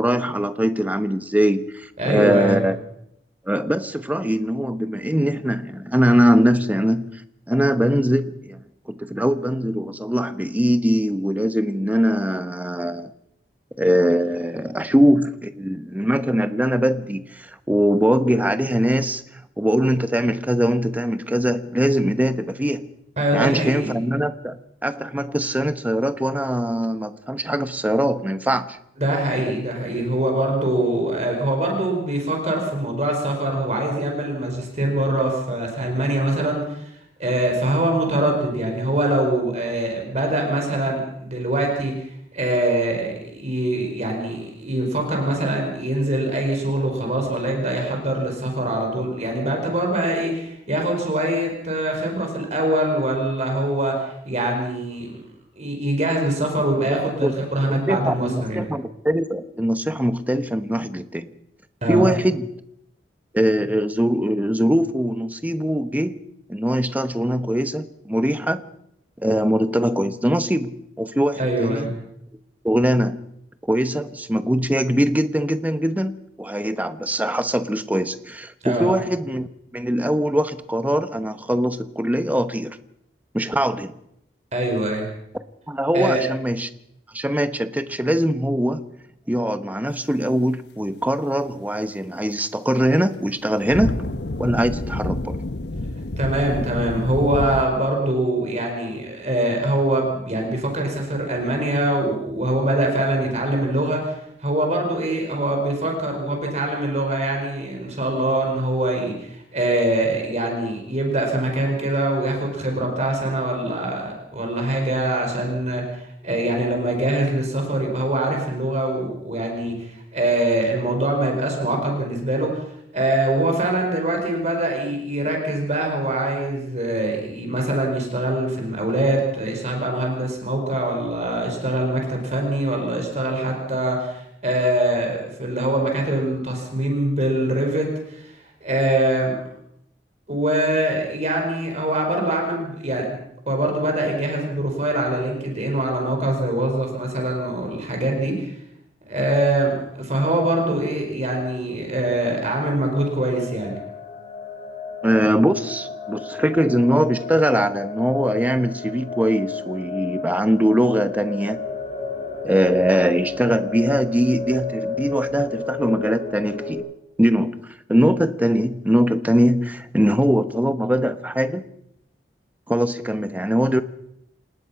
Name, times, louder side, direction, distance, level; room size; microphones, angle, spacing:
voice 1, 0.0-2.8 3.5-7.2 7.5-8.6 8.9-13.1 13.8-19.2 19.6-22.9 23.3-28.8 56.9-57.3 57.7-61.3 61.9-62.5 63.3-66.2 66.5-68.6 69.2-71.9 72.6-73.2 73.6-82.8 83.3-83.9 85.7-86.7 87.1-88.9 89.3-94.0 94.4-95.4 155.0-161.6 162.4-166.8 167.2-171.6 172.7-173.8, equal, 10° right, 1.0 m, -21 dB
voice 2, 2.0-2.6 23.2-23.9 29.0-36.9 37.2-41.9 42.3-55.2 55.6-58.7 61.8-62.1 71.4-71.9 78.6-78.9 84.5-85.1 85.9-86.2 96.2-104.1 104.4-122.6 122.9-138.3 138.6-139.4 140.3-143.2 143.5-148.5 149.1-153.8, right 1 dB, 40° right, 5.1 m, -23 dB
Distant Thunder, 93.2-97.6, left 1 dB, 75° left, 1.1 m, -28 dB
sound 1, 152.4-166.7, left 3 dB, 40° left, 4.9 m, -32 dB
28.0 x 19.0 x 5.9 m
head